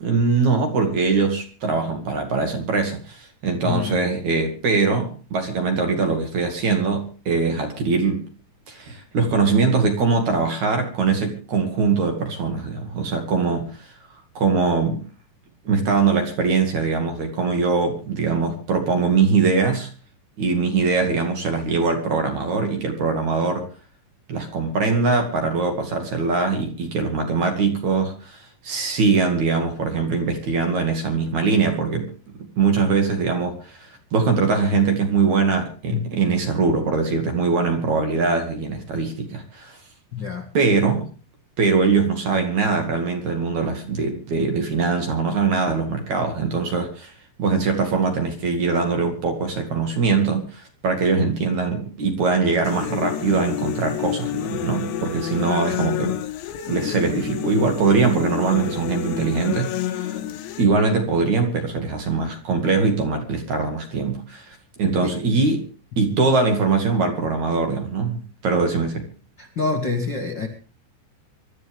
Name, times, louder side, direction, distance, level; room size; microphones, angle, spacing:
voice 1, 0.0-8.2 8.7-13.9 14.3-15.1 15.6-19.9 20.4-23.7 24.3-32.1 32.4-39.8 40.5-41.1 41.6-47.1 47.4-56.2 56.7-60.2 60.6-65.7 66.0-69.1, right 4 dB, 50° right, 3.1 m, -22 dB
voice 2, 3.6-4.0 35.9-36.0 40.1-40.5 65.0-65.1 69.4-70.5, left 4 dB, 50° left, 1.4 m, -26 dB
sound 1, 52.6-60.6, left 12 dB, 85° left, 3.6 m, -28 dB
24.5 x 13.0 x 3.5 m
omnidirectional pair, 5.2 m